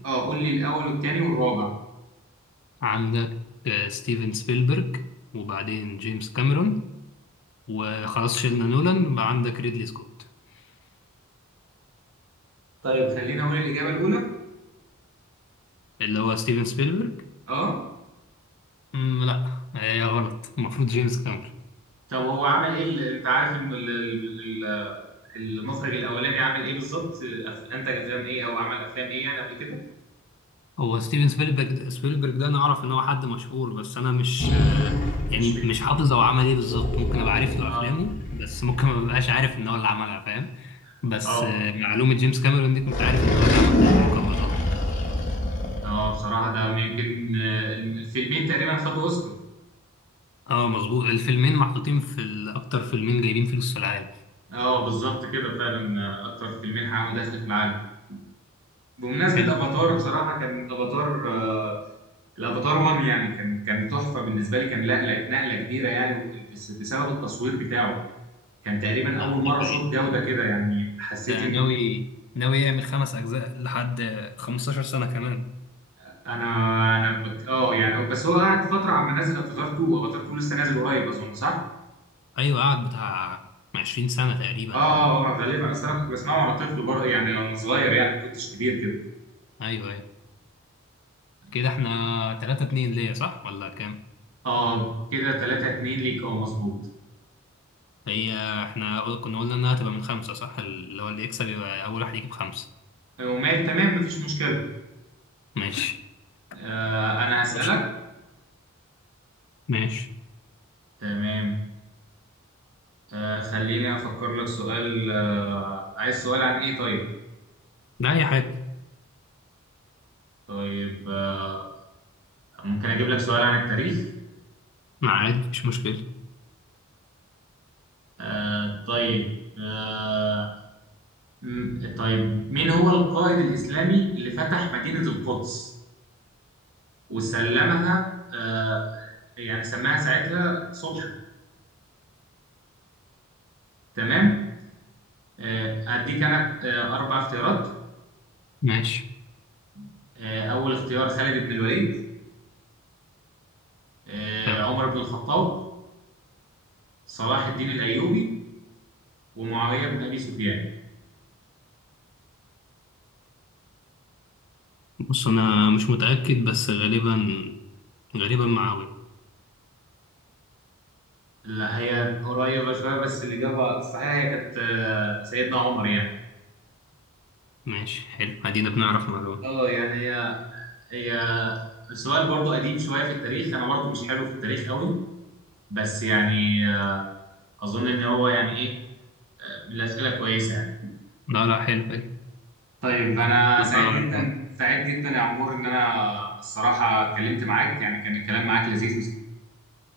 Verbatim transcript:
اه قول لي الاول والتاني والرابع. عندك آه، ستيفن سبيلبرج، وبعدين جيمس كاميرون، وخلاص شلنا نولان، بقى عندك ريدلي سكوت. طيب خلينا اقول الاجابه الاولى. اللي هو ستيفن سبيلبرج. اه. مم، لا هي غلط، المفروض جيمس كاميرون. طب هو عمل ايه ال- انت عارف ان ال- ال- ال- المخرج الاولاني عامل ايه بالظبط؟ أف- انتج افلام ايه او عمل افلام ايه يعني قبل كده؟ هو ستيفن سبيلبرج سبيلبرج ده انا اعرف ان هو حد مشهور، بس انا مش آه، مش يعني مش حافظ هو عمل ايه بالظبط. ممكن ابقى عارف له اه. افلامه، بس ممكن ما ببقاش عارف ان هو اللي عملها، فاهم؟ بس آه، اه. معلومة جيمس كاميرون دي كنت عارف ان هو اللي عمل تقريبا قبل. اه بصراحه ده يمكن آه، الفيلمين تقريبا خدوا اوسكار. اه مظبوط، الفيلمين محطوطين في ال- اكتر فيلمين جايبين فلوس في العالم. اه بالظبط كده فعلا، آه، اكتر فيلمين حققوا دخل في العالم. بمناسبه حلو. افاتار، بصراحه كان افاتار آه، الافاتار واحد يعني كان كان تحفه بالنسبه لي، كان نقله نقله كبيره يعني بس- بسبب التصوير بتاعه. كان تقريبا اه اول دي مره اشوف حقيقة. جوده كده، يعني حسيت ده ان ناوي ناوي يعمل خمس اجزاء لحد خمستاشر سنة كمان. انا انا بت- اه يعني بس هو قعد فتره عم نزل افاتار اتنين. افاتار اتنين لسه نازل قريب اظن، صح؟ ايوه قعد بتاع عشرين سنة اه تقريبا. اه اه غالبا، اصل انا كنت بسمعه وانا طفل برضه يعني وانا صغير يعني ما كنتش كبير كده. ايوه ايوه. كده احنا تلاتة اتنين ليا، صح ولا كام؟ اه كده تلاتة اتنين ليك، اه مظبوط. هي احنا قل- كنا قلنا انها تبقى من خمسة، صح؟ اللي هو اللي يكسب يبقى اول واحد يجيب خمسة. ومال تمام، مفيش مشكله. ماشي. آه انا خش. هسألك. ماشي. تمام. آه خليني افكر لك سؤال. آه عايز سؤال عن ايه طيب؟ لا اي حاجة. طيب آه ممكن اجيب لك سؤال عن التاريخ. عادي مفيش مشكلة. آه طيب آه م- طيب مين هو القائد الإسلامي اللي فتح مدينة القدس وسلمها، آه يعني سماها ساعتها صلحا؟ تمام. آه أديك أنا آه أربع اختيارات. ماشي. آه أول اختيار خالد بن الوليد، آه تمام. عمر بن الخطاب، صلاح الدين الأيوبي، ومعاوية بن أبي سفيان. بص انا مش متأكد، بس غالبا غالبا معاوية. لا هي قريبة شوية، بس الإجابة الصحيحة هي كانت آه سيدنا عمر يعني. ماشي حلو، ادينا بنعرف معلومة. اه يعني هي هي السؤال برضو قديم شوية في التاريخ، أنا برضو مش حلو في التاريخ قوي، بس يعني آه، أظن إن هو يعني إيه، آه، من الأسئلة كويسة يعني. لا لا حلو حلو. طيب أنا سعيد جدا يلا. سعيد جدا يا عمور إن أنا الصراحة اتكلمت معاك، يعني كان الكلام معاك لذيذ.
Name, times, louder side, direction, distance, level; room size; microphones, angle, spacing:
voice 1, 0.0-1.7 12.8-14.2 17.5-17.8 22.1-25.1 25.3-29.8 35.3-35.6 37.7-37.9 41.2-41.5 45.8-49.3 54.5-57.7 59.0-61.8 62.4-68.0 68.6-71.6 76.0-81.6 84.7-88.9 94.4-94.8 95.1-96.7 103.2-104.6 106.5-107.8 111.0-111.6 113.1-117.0 120.5-121.6 122.6-124.0 125.1-125.2 128.2-129.3 129.6-130.5 131.4-135.7 137.1-138.0 138.3-141.1 143.9-144.3 145.4-147.6 149.7-149.9 150.2-151.9 154.1-155.5 157.1-158.3 159.4-160.6 171.4-176.1 179.4-181.6 181.9-184.9 185.7-187.1 187.6-188.7 189.4-190.6 192.8-194.3 194.6-199.1, right 2 dB, 90° right, 1.5 m, -25 dB
voice 2, 2.8-3.3 3.6-5.0 5.3-6.8 7.7-10.1 16.0-17.2 18.9-21.5 30.8-35.0 35.3-44.6 50.5-54.1 59.3-60.0 69.2-69.3 69.6-69.8 71.3-72.0 72.3-75.5 82.4-83.4 83.7-84.8 89.6-90.0 91.5-94.0 98.1-102.7 105.6-106.0 107.5-107.7 109.7-110.1 118.0-118.5 125.0-126.0 148.6-149.0 154.5-154.6 165.1-167.6 168.1-168.9 177.7-179.4 191.3-192.1 193.2-193.3 193.6-194.3, left 5 dB, 60° left, 0.5 m, -25 dB
sound 1, 34.4-39.4 42.8-46.2, left 1 dB, 40° left, 0.8 m, -24 dB
8.7 x 3.6 x 3.8 m
head